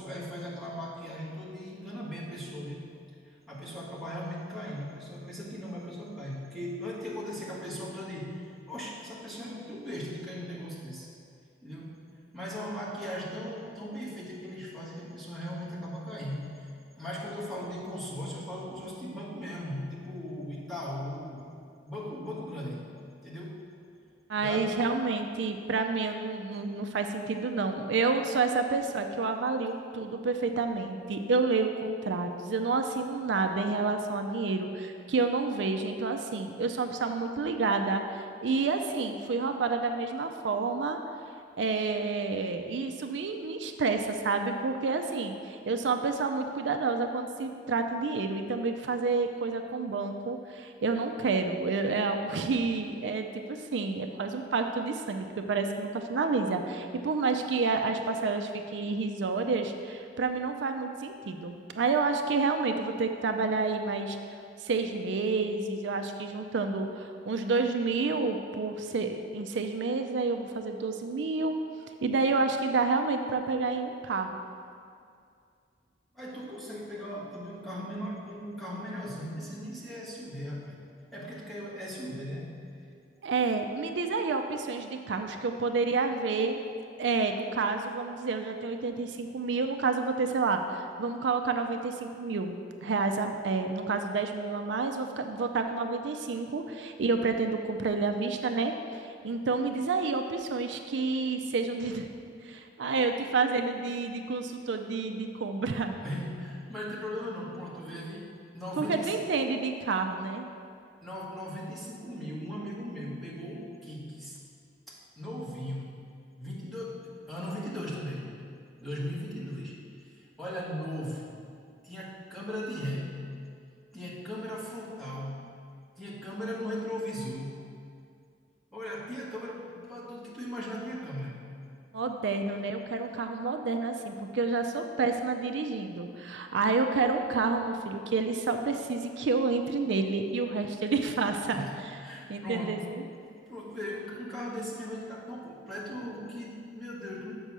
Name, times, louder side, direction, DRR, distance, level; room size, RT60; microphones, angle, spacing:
voice 1, 0.0-2.8 3.3-11.1 11.6-12.0 12.3-16.7 17.0-21.5 21.8-22.9 23.2-23.7 24.3-24.8 76.1-80.8 81.1-82.5 106.0-109.2 111.0-114.4 114.9-115.9 116.4-118.3 118.8-121.3 121.8-123.2 123.9-125.5 126.0-127.6 128.7-131.4 141.5-141.7 142.0-142.8 143.5-147.3, equal, ahead, -7 dB, 1.5 m, -38 dB
voice 2, 24.3-41.0 41.6-64.2 64.6-71.6 72.0-74.4 83.2-86.6 87.0-92.6 92.8-102.1 102.4-105.9 108.8-110.4 131.9-141.7 142.3-143.0, right 4 dB, 75° right, 6 dB, 0.4 m, -29 dB
6.8 x 5.4 x 6.0 m, 2.3 s
head